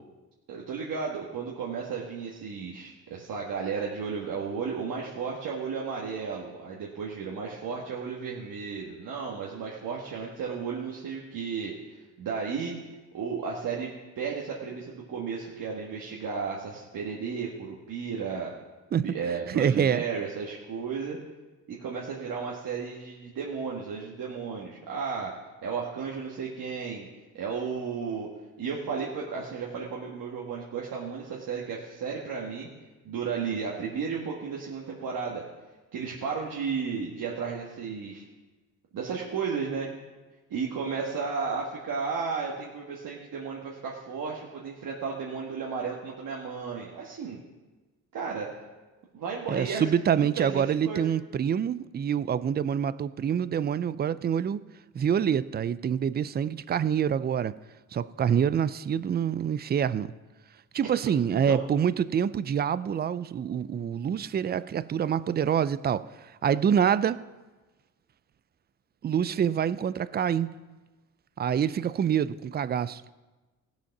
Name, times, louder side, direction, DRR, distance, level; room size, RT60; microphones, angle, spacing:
voice 1, 0.5-11.7 12.2-12.7 13.1-18.5 18.9-21.2 21.7-25.3 25.6-27.1 27.3-28.3 28.6-32.7 33.0-35.4 35.9-38.2 38.9-39.9 40.5-47.4 48.1-48.5 49.1-51.0 61.3-61.6, right 5 dB, 65° right, -3 dB, 1.6 m, -34 dB
voice 2, 19.6-20.0 49.5-54.6 54.9-57.6 57.9-60.1 60.7-66.1 66.4-67.2 69.0-70.6 71.4-73.0, right 8 dB, 30° right, 17 dB, 0.4 m, -26 dB
16.0 x 7.2 x 5.9 m, 1.2 s
cardioid pair, 100°, 35 cm